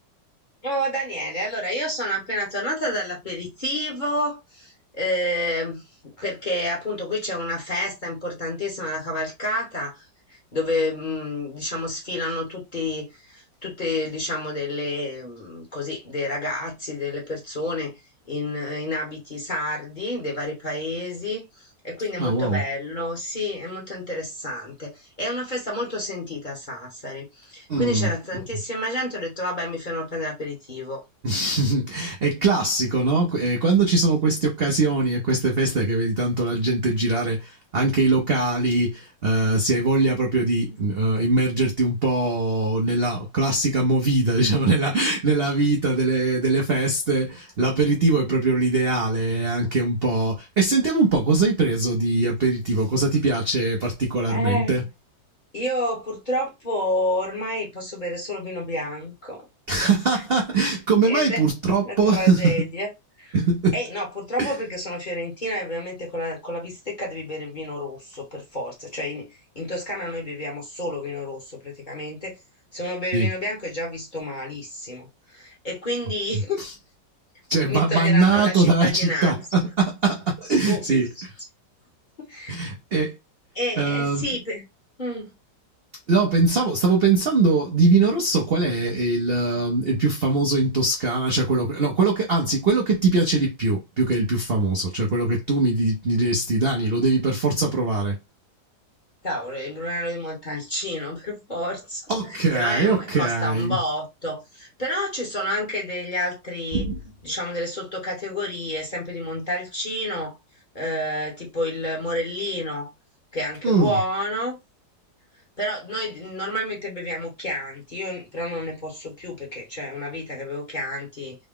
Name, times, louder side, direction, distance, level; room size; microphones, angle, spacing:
voice 1, 0.6-5.8 6.2-18.0 18.3-31.0 54.3-54.9 55.5-59.4 60.1-60.2 61.1-61.4 61.8-62.9 63.2-63.3 63.7-69.3 69.5-72.4 72.7-76.6 77.7-79.4 80.5-81.2 82.2-82.6 83.5-84.7 85.0-85.3 99.2-102.0 102.3-106.9 107.2-110.4 110.7-112.9 113.3-114.6 115.6-121.4, left 1 dB, 30° left, 1.1 m, -29 dB
voice 2, 22.2-22.6 27.7-28.1 31.2-54.8 59.7-62.5 63.3-63.8 64.4-64.5 73.1-73.3 76.6-76.7 77.5-81.1 82.5-83.2 83.8-84.3 86.1-98.2 102.1-103.8 106.7-107.0 113.6-114.0, right 3 dB, 55° right, 0.7 m, -22 dB
3.9 x 2.2 x 3.6 m
omnidirectional pair, 1.9 m